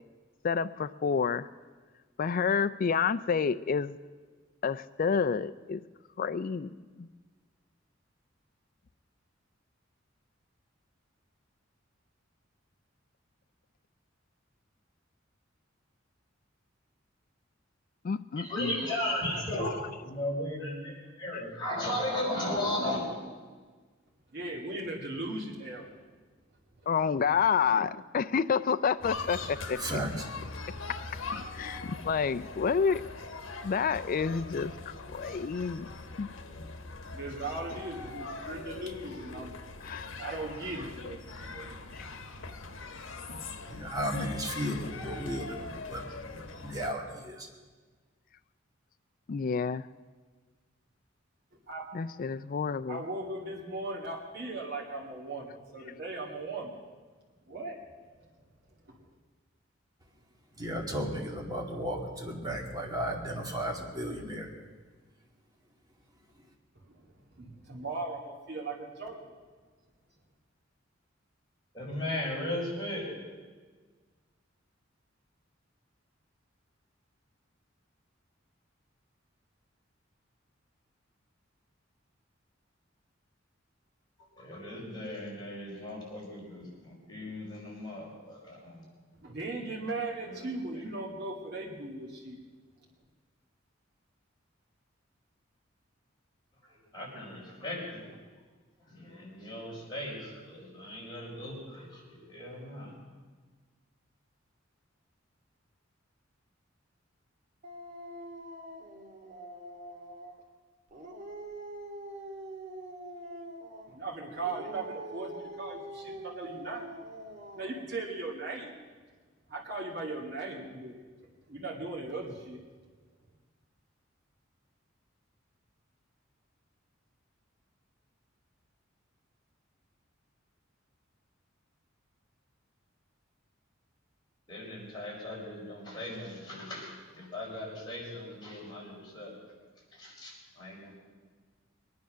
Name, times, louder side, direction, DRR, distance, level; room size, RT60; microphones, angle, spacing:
voice 1, 0.4-1.5 2.2-4.0 4.6-5.8 6.2-7.1 18.0-18.9 19.7-19.9 21.3-21.4 26.9-30.2 31.1-33.0 33.6-35.9 36.2-36.3 39.8-40.1 49.3-49.9 51.9-53.1, left 6 dB, 45° left, 15 dB, 0.4 m, -29 dB
voice 2, 18.4-19.7 20.0-23.0 71.7-73.1 84.4-88.9 90.2-90.5 90.7-90.8 96.7-98.0 98.9-102.9 134.5-139.3 139.9-141.0, left 1 dB, 25° left, -5 dB, 5.4 m, -36 dB
voice 3, 24.3-26.0 37.1-39.6 40.2-41.9 51.7-51.8 52.8-56.8 57.5-57.8 66.8-67.1 67.3-69.3 89.2-92.4 113.9-116.8 117.5-118.7 119.5-120.9 121.5-122.6, right 2 dB, 55° right, -3 dB, 2.2 m, -38 dB
sound 1, 29.0-46.9, left 3 dB, 80° left, 1.2 m, -42 dB
voice 4, 29.8-30.3 43.7-46.0 46.3-47.5 60.6-64.5, equal, 20° right, 0 dB, 2.3 m, -34 dB
Dog, 107.6-110.4 110.9-114.0 114.4-117.9, right 1 dB, 40° right, 1.7 m, -44 dB
23.0 x 9.6 x 6.3 m, 1.4 s
head